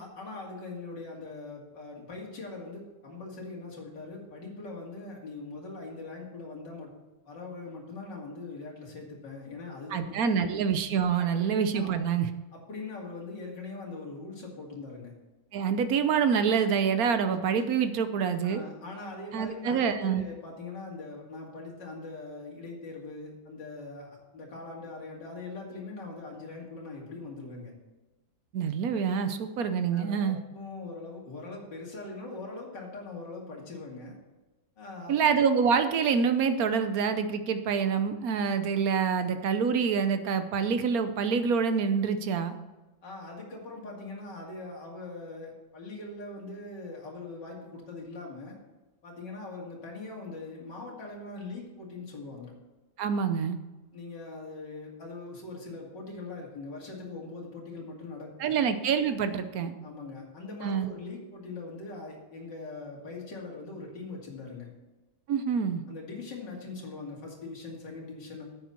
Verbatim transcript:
ஆனால் அதுக்கு எங்களுடைய அந்த பயிற்சியாளர் வந்து கம்பல்சரி என்ன சொல்லிட்டாரு, படிப்பில் வந்து நீ முதல் ஐந்து ரேங்க்குள்ளே வந்தால் மட்டும் வரவங்க மட்டும்தான் நான் வந்து விளையாட்டில் சேர்த்துப்பேன். ஏன்னா அது அதான் நல்ல விஷயம். நல்ல விஷயம் பண்ணாங்க. அப்படின்னு அவர் வந்து ஏற்கனவே அந்த ஒரு ரூல்ஸை போட்டிருந்தாருங்க. அந்த தீர்மானம் நல்லது தான். ஏன்னா நம்ம படிப்பையும் விட்டுறக்கூடாது. ஆனா அதே மாதிரி அதுக்காக அ. வந்து பார்த்தீங்கன்னா, அந்த நான் படித்த அந்த இடைத்தேர்வு, அந்த அந்த காலாண்டு, அரையாண்டு அது எல்லாத்துலயுமே நான் வந்து ஐந்து ரேங்க்குள்ள நான் எப்படியும் வந்துருவேங்க. நல்ல வே ஆ சூப்பருங்க நீங்க. அ. படிப்பும் ஓரளவு ஓரளவு பெருசா இல்லைனாலும் ஓரளவு கரெக்ட்டா நான் ஓரளவு படிச்சுருவேங்க. ஆ இல்ல அது உங்க வாழ்க்கையில இன்னுமே தொடருதா? அது கிரிக்கெட் பயணம், அ அது இல்ல அந்த கல்லூரி அந்த க பள்ளிகள்ல பள்ளிகளோட நின்றுச்சா? ஆ அதுக்கப்புறம் பார்த்தீங்கன்னா, அது அவ பள்ளிகள்ல வந்து அவரு வாய்ப்பு குடுத்தது இல்லாம, பார்த்தீங்கன்னா, அவங்க தனியா வந்து மாவட்ட அளவிலான லீக் போட்டின்னு சொல்லுவாங்க. ஆமாங்க. நீங்க அது அது ஒரு சில போட்டிகள்லாம் இருக்குங்க. வருஷத்துக்கு ஒன்பது போட்டிகள் மட்டும் நடக்கும். இல்ல நான் கேள்விப்பட்டுருக்கேன். ஆமாங்க. அந்த அ. மாதிரி ஒரு லீக் போட்டியில வந்து அ எங்க பயிற்சியாளர் வந்து ஒரு டீம் வச்சிருந்தாருங்க. ம்ஹ்ம். அந்த டிவிஷன் மேட்ச்ன்னு சொல்லுவாங்க. First division, second division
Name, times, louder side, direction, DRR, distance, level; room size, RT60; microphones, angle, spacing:
voice 1, 0.0-6.9 7.2-10.6 11.2-11.9 12.5-15.1 18.4-27.7 29.9-34.1 34.8-35.2 43.0-48.6 49.0-52.5 53.9-58.5 59.8-64.7 65.9-68.5, left 3 dB, 60° left, -2 dB, 3.1 m, -41 dB
voice 2, 9.9-12.3 15.5-18.6 19.3-20.2 28.5-30.4 35.1-42.5 53.0-53.6 58.4-59.7 60.6-60.9 65.3-65.8, right 6 dB, 60° right, 10 dB, 1.0 m, -26 dB
9.7 x 8.3 x 4.4 m, 1.2 s
omnidirectional pair, 2.2 m